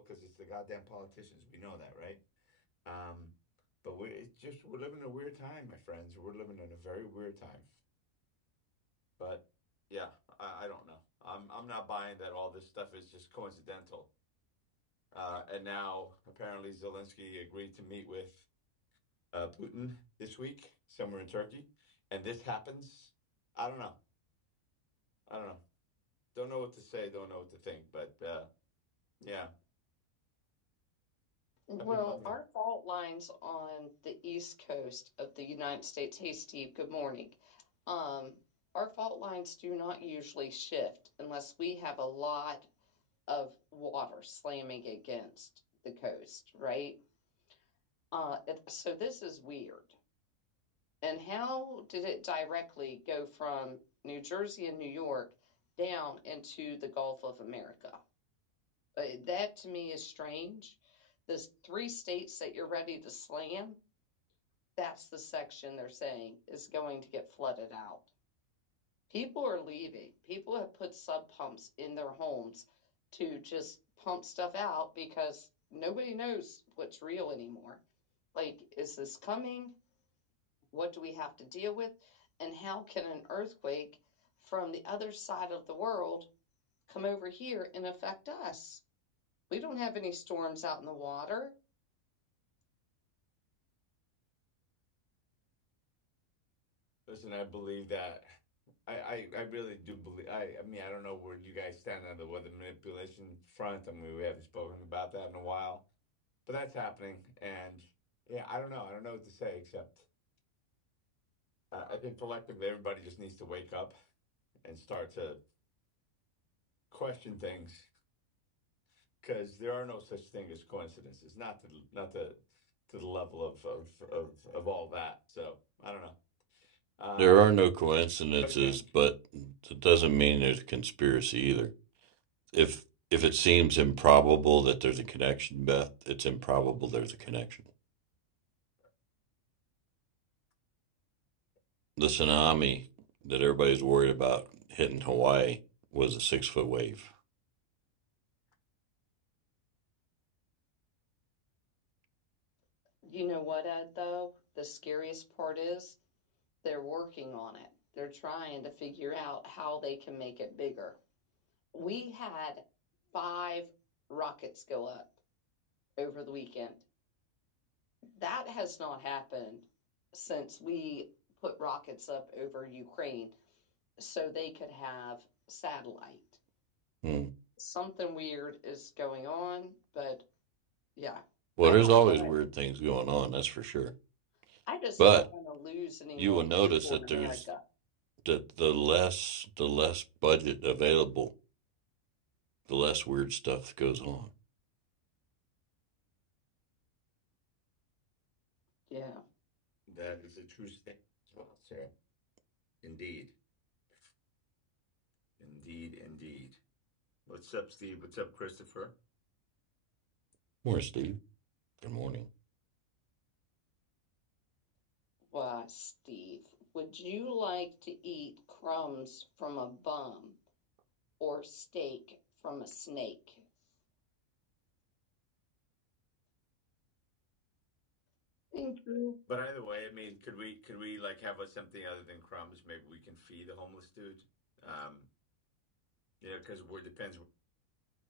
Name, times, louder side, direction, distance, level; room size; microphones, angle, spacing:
voice 1, 0.0-2.2 2.9-3.3 3.8-7.6 9.2-9.4 9.9-14.0 15.1-18.4 19.3-23.1 23.5-23.9 25.3-25.6 26.3-28.5 29.2-29.5 31.9-32.3 97.1-98.4 98.9-105.8 106.5-107.9 108.3-110.0 111.7-114.0 114.6-115.4 116.9-117.9 119.2-122.3 122.9-126.1 126.5-127.5 128.4-128.9 199.9-200.9 201.3-201.9 202.8-203.3 204.0-204.1 205.4-206.5 207.3-208.9 229.3-234.2 234.6-235.1 236.2-237.2, left 3 dB, 40° left, 1.0 m, -43 dB
voice 2, 31.7-37.6 37.9-38.4 38.7-40.9 41.2-42.6 43.3-45.5 45.8-46.9 48.1-49.8 51.0-53.8 54.0-55.3 55.8-57.9 59.0-60.7 61.0-63.7 64.8-68.0 69.1-72.6 73.1-77.8 78.3-79.7 80.7-83.9 84.4-86.2 86.9-88.8 89.5-91.5 153.0-154.3 154.6-155.9 156.6-157.7 157.9-160.9 161.7-162.6 163.1-163.6 164.1-165.0 166.0-166.7 168.1-169.6 170.1-171.0 171.4-173.3 174.0-175.2 175.5-176.2 177.6-180.2 181.0-181.2 181.6-182.3 184.7-187.6 198.9-199.2 215.3-216.4 216.7-220.3 221.2-222.2 222.4-223.4 228.5-229.2, left 6 dB, 60° left, 1.2 m, -39 dB
voice 3, 127.2-131.7 132.5-132.8 133.1-137.5 142.0-142.8 143.2-144.4 144.7-145.6 145.9-147.1 177.0-177.3 181.6-183.9 185.0-185.2 186.2-187.4 188.3-191.3 192.7-194.3 210.6-211.1 211.8-212.3, right 9 dB, 85° right, 1.1 m, -27 dB
4.1 x 2.4 x 4.2 m
omnidirectional pair, 1.5 m